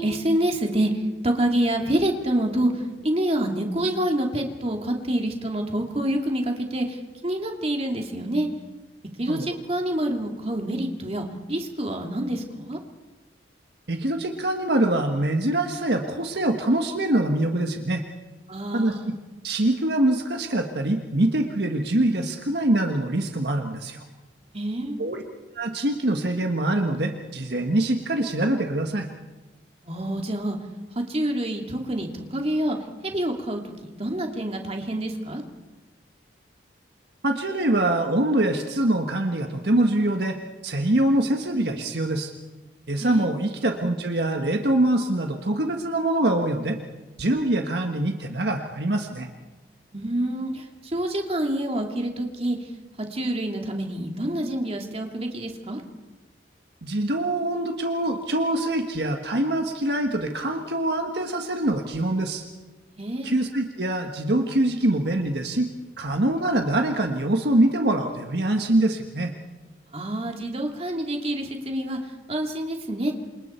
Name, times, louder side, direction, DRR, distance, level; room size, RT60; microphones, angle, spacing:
voice 1, 0.0-8.5 9.2-12.8 18.5-19.1 24.5-25.0 29.8-30.6 31.0-32.8 33.0-35.4 42.9-43.3 49.9-50.7 50.9-52.6 53.0-55.8 63.0-63.3 69.9-72.0 72.3-73.1, right 1 dB, 35° right, 2 dB, 2.6 m, -27 dB
voice 2, 13.9-18.0 18.7-18.9 19.4-24.0 25.0-25.2 25.5-29.1 37.2-40.4 40.6-42.3 42.9-46.8 47.2-49.3 56.8-62.4 63.2-65.7 66.0-69.3, right 1 dB, 60° right, 4 dB, 1.5 m, -24 dB
28.0 x 27.0 x 4.5 m, 1.2 s
head